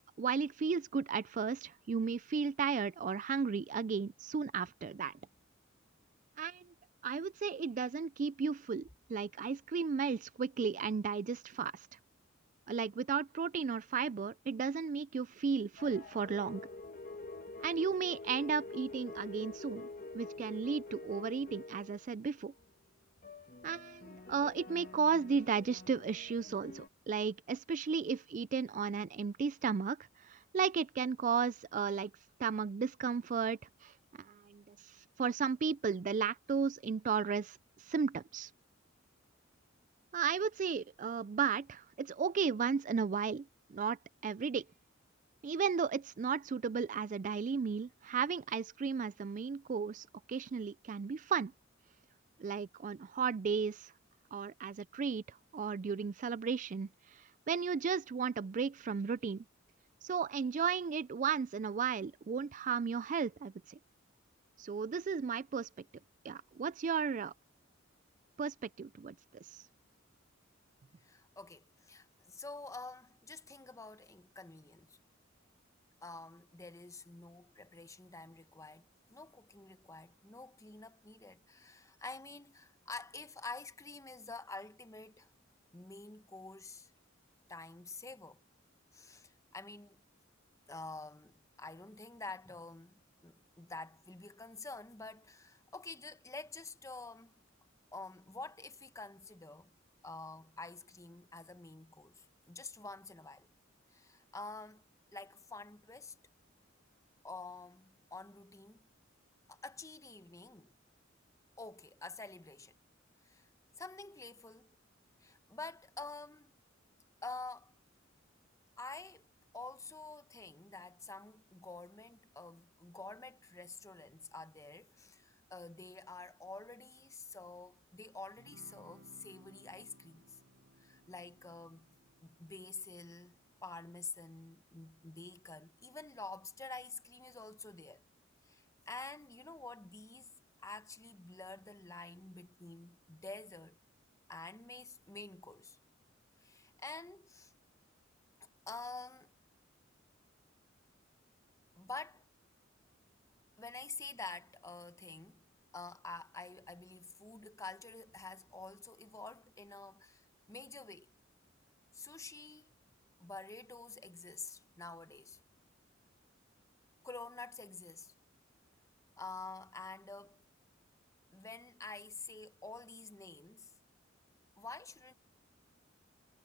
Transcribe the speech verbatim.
While it feels good at first, you may feel tired or hungry again soon after that. And I would say it doesn't keep you full. Like ice cream melts quickly and digests fast. Like without protein or fiber, it doesn't make you feel full for long. And you may end up eating again soon, which can lead to overeating, as I said before. And uh, it may cause the digestive issues also, like especially if eaten on an empty stomach, like it can cause uh, like stomach discomfort and s- for some people the lactose intolerance symptoms. I would say, uh, but it's okay once in a while, not every day. Even though it's not suitable as a daily meal, having ice cream as the main course occasionally can be fun, like on hot days, or as a treat, or during celebration, when you just want a break from routine. So, enjoying it once in a while won't harm your health, I would say. So, this is my perspective. Yeah, what's your uh, perspective towards this? Okay, so um, just think about inconvenience. Um, there is no preparation time required, no cooking required, no cleanup needed. I mean, I, if ice cream is the ultimate main course time saver, I mean, um, I don't think that um, that will be a concern. But okay, ju- let's just um, um, what if we consider uh, ice cream as a main course just once in a while, um, like a fun twist um, on routine, a a cheat evening, okay, a celebration, something playful. But um, uh, I also think that some government uh, gourmet restaurants are there. Uh, they are already serve they already serve savory ice creams like um, basil, parmesan, bacon, even lobster ice cream is also there. And you know what? These actually blur the line between dessert and main main course. And um, but when I say that uh, thing, uh, I, I I believe food culture has also evolved in a major way. Sushi, burritos exist nowadays. Cronuts exist. Uh, and uh, when I say all these names, why shouldn't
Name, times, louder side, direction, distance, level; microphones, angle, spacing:
voice 1, 0.2-5.1 6.4-6.7 7.0-11.9 12.7-16.6 17.6-19.9 20.1-22.5 23.6-32.1 32.4-38.5 40.1-44.0 44.2-44.6 45.4-51.5 52.4-53.9 54.3-59.4 60.0-63.8 64.6-65.7 66.2-67.3 68.4-69.1 69.5-69.6, right 6 dB, 40° right, 0.3 m, -34 dB
sound 1, 15.8-22.1 22.4-22.7 23.2-26.9, left 3 dB, 45° left, 1.8 m, -47 dB
voice 2, 71.0-75.0 76.0-85.3 85.7-86.9 87.5-88.4 88.9-90.0 90.7-97.3 97.9-99.7 100.0-103.5 103.9-104.8 105.1-106.1 107.2-108.9 109.5-110.7 111.6-112.8 113.2-113.5 113.8-114.8 115.2-116.5 117.2-117.7 118.8-119.3 119.5-130.4 130.8-131.9 132.2-138.0 138.4-140.3 140.6-143.8 144.3-145.8 146.4-147.5 148.4-149.3 151.8-152.2 153.6-155.4 155.7-161.1 161.9-162.7 163.2-165.4 167.0-168.1 169.2-170.4 171.3-173.7 174.6-175.1, left 3 dB, 15° left, 0.9 m, -48 dB
Guitar, 128.4-135.5, right 1 dB, 65° right, 6.8 m, -64 dB
head